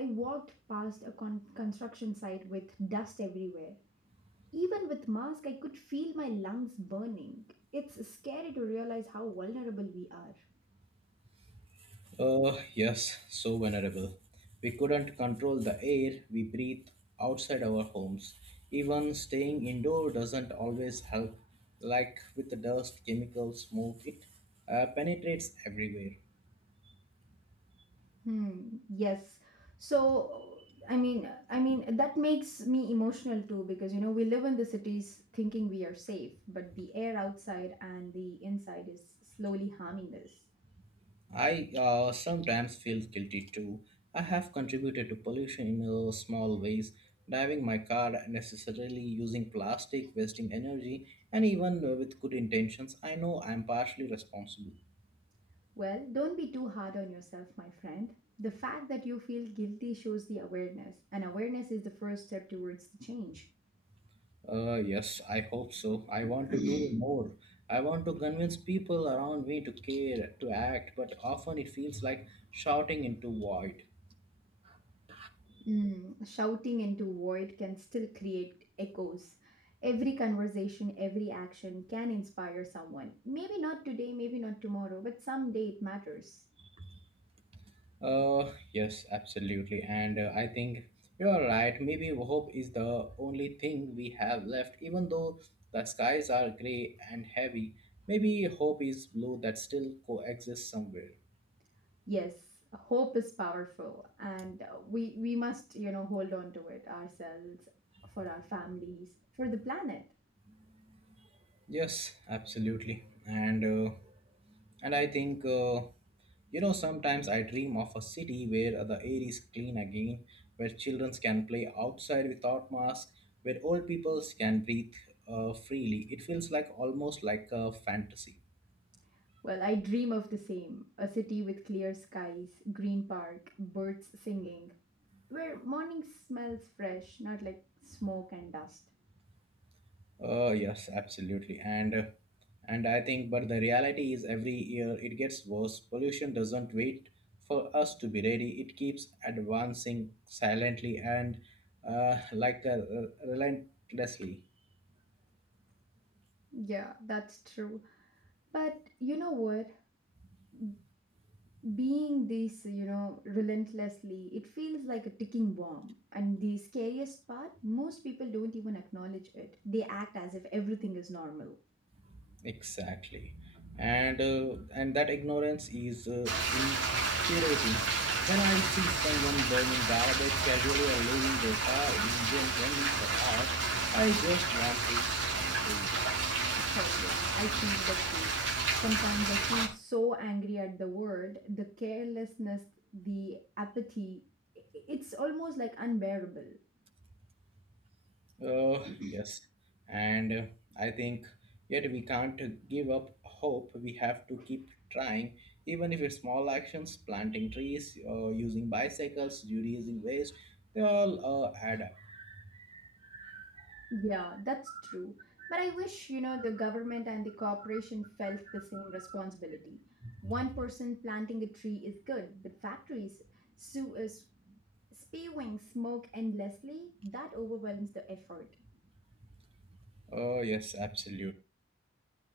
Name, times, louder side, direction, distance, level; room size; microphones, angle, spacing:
voice 1, 0.0-3.7 4.5-7.4 7.7-10.3 28.2-39.0 39.4-40.3 55.8-58.1 58.4-63.4 66.2-66.9 75.6-78.5 78.8-86.4 102.1-102.4 102.7-107.6 108.2-109.1 109.4-110.0 129.4-134.7 135.3-137.6 137.8-138.8 156.5-158.0 158.5-159.8 160.5-160.7 161.6-171.5 186.6-188.3 188.8-192.6 192.9-194.2 194.7-196.6 198.8-199.1 213.9-219.8 220.2-223.1 223.6-224.2 225.1-228.5, right 1 dB, 45° right, 1.5 m, -37 dB
voice 2, 12.1-14.1 14.6-16.8 17.2-21.3 21.8-24.1 24.7-26.1 41.3-43.8 44.1-46.9 47.3-54.7 64.4-67.3 67.7-73.7 74.6-74.8 75.1-75.3 86.8-86.9 88.0-90.8 91.2-95.4 95.7-97.7 98.1-101.1 111.7-114.0 114.8-115.9 116.5-123.0 123.4-128.3 140.2-142.1 142.7-147.0 147.5-151.4 151.8-153.6 153.9-154.4 172.4-176.8 177.2-177.8 178.3-183.5 183.9-185.9 198.4-199.4 199.9-200.5 200.8-201.3 201.7-204.6 204.9-210.5 210.7-213.9 215.4-215.5 217.4-217.5 218.3-218.9 220.0-220.3 230.1-231.3, right 1 dB, 30° right, 1.1 m, -34 dB
sound 1, 176.3-189.7, right 4 dB, 85° right, 2.0 m, -31 dB
11.0 x 9.5 x 3.3 m
head